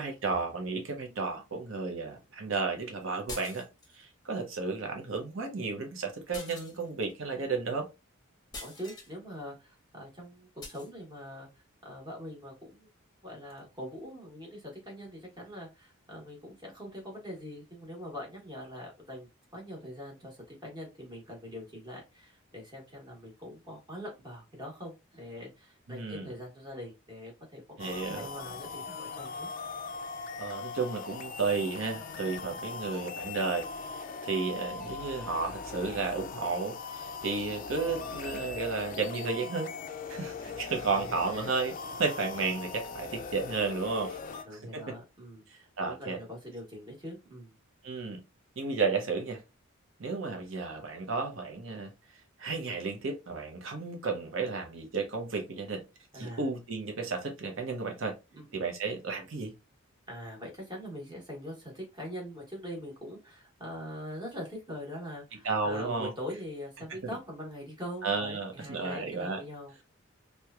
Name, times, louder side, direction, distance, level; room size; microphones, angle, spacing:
voice 1, 0.0-3.7 3.9-7.9 25.9-26.3 27.8-28.3 30.4-33.7 34.2-39.7 40.1-44.2 44.7-45.0 45.5-46.2 47.8-48.2 48.6-49.4 50.0-51.9 52.4-55.8 56.1-58.2 58.5-59.5 65.4-66.1 67.0-67.1 68.0-69.4, right 4 dB, 65° right, 0.7 m, -33 dB
sound 1, 3.3-4.0 6.3-7.1 8.5-9.1 10.6-10.9, left 2 dB, 20° left, 0.8 m, -44 dB
voice 2, 8.6-12.9 13.2-19.3 19.5-27.6 28.0-29.5 40.7-41.1 41.3-41.5 44.3-47.5 56.1-56.5 58.3-58.4 60.1-69.7, equal, 20° right, 1.0 m, -43 dB
sound 2, 27.8-44.4, left 4 dB, 40° left, 0.3 m, -40 dB
2.9 x 2.2 x 2.3 m
head